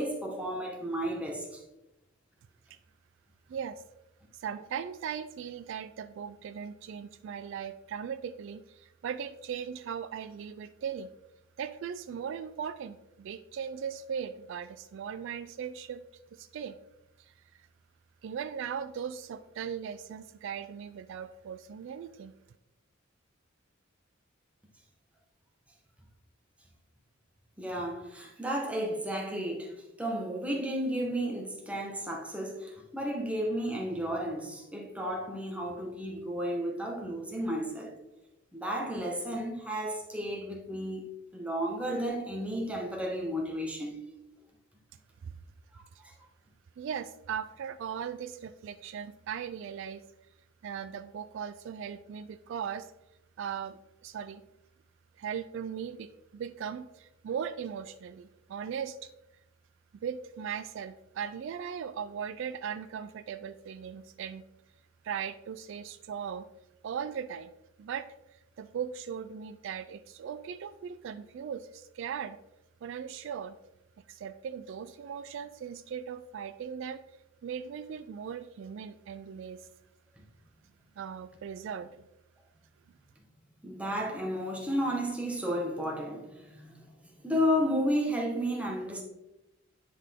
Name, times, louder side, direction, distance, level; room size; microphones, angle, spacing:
voice 1, 0.0-1.6 27.6-37.9 38.5-41.0 41.3-44.0 45.7-46.1 80.2-80.3 83.6-89.0, equal, 5° right, 1.2 m, -33 dB
voice 2, 3.5-3.8 4.3-11.1 11.6-16.0 16.3-16.8 17.2-17.7 18.2-22.3 45.2-45.3 46.8-50.0 50.6-52.9 53.4-54.4 55.2-59.1 60.0-64.4 65.0-66.5 66.8-67.5 67.8-68.1 68.6-72.4 72.8-73.6 74.1-77.0 77.4-79.7 81.0-82.0, right 7 dB, 60° right, 0.3 m, -38 dB
10.0 x 4.0 x 3.6 m
head